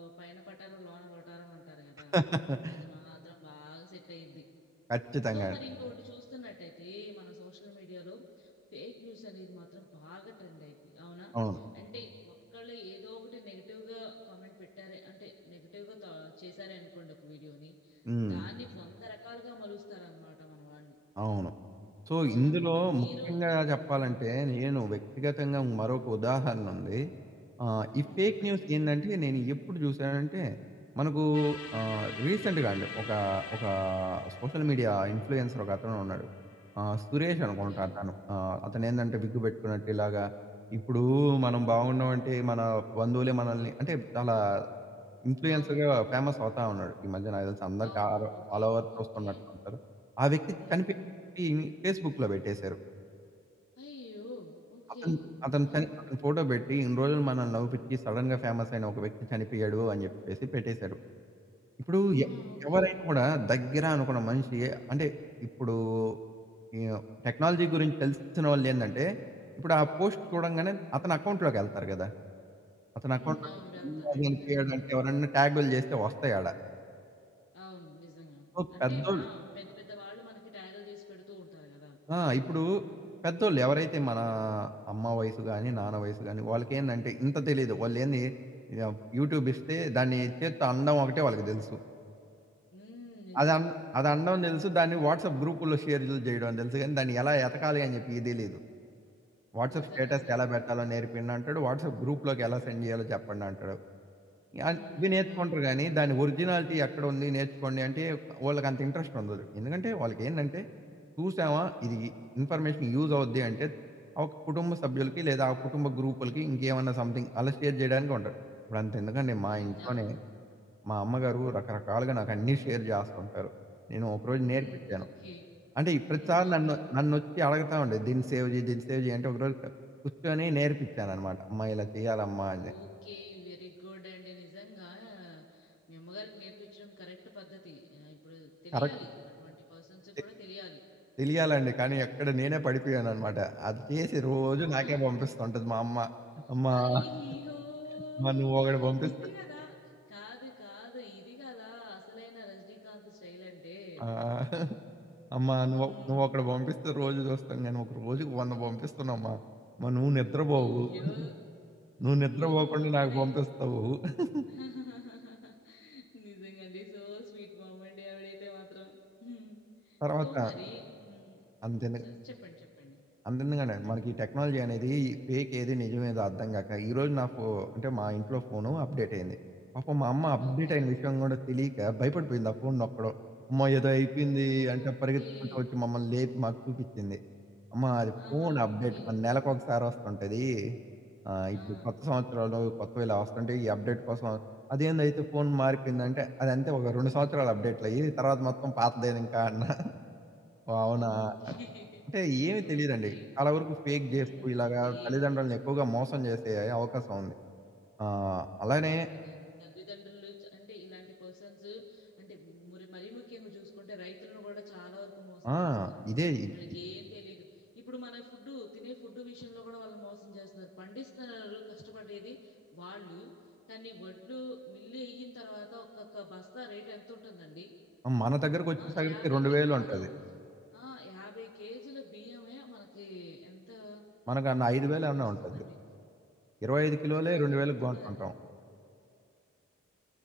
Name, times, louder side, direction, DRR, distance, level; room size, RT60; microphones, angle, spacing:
voice 1, 0.0-2.2 2.7-4.4 5.3-20.9 22.2-23.4 24.0-24.5 28.0-28.9 37.4-38.0 45.4-45.8 47.8-49.4 50.6-51.1 53.8-55.3 55.6-55.9 62.0-62.8 73.1-74.8 77.5-82.0 92.7-94.3 99.7-101.1 104.6-105.6 119.5-120.1 124.4-125.5 126.2-126.8 132.5-140.8 144.6-145.0 146.7-154.1 155.6-156.3 160.6-161.3 162.0-163.3 164.5-171.4 171.7-173.0 173.4-174.1 180.4-180.9 184.2-184.9 185.2-185.6 188.2-189.1 191.5-192.0 200.9-203.4 204.1-205.5 208.8-227.7 228.8-230.1 230.7-234.0 234.8-235.8 237.3-238.2, left 2 dB, 55° left, -1 dB, 1.4 m, -47 dB
voice 2, 2.1-2.9 4.9-5.5 11.3-11.6 18.1-18.5 21.2-21.5 22.1-27.1 27.6-30.6 31.0-36.3 36.7-40.3 40.7-44.7 45.2-49.3 49.7-49.8 50.2-50.9 51.4-52.8 55.0-55.2 55.4-61.0 61.9-62.3 62.6-65.1 65.4-66.2 66.7-69.2 69.6-72.1 73.0-73.4 73.8-76.5 78.6-79.2 82.1-82.8 83.2-88.3 88.7-91.8 93.3-98.6 99.5-103.8 104.5-110.7 111.2-113.7 114.2-118.3 118.7-120.2 120.8-123.5 123.9-125.1 125.8-129.6 130.2-132.7 138.7-138.9 141.2-146.1 146.5-147.0 148.2-149.1 154.0-154.8 155.3-159.4 159.8-161.3 162.0-164.5 170.0-170.5 171.6-172.0 173.2-179.4 179.7-183.1 183.5-185.2 185.5-187.2 187.7-190.8 191.2-194.4 194.7-199.9 200.7-201.3 202.1-207.3 208.0-209.1 215.4-216.5 228.0-230.1 234.3-235.6 236.6-238.3, right 1 dB, 15° right, 11 dB, 0.7 m, -30 dB
sound 1, 31.3-37.3, left 7 dB, 85° left, 1.4 m, -45 dB
27.0 x 16.0 x 8.9 m, 2.6 s
head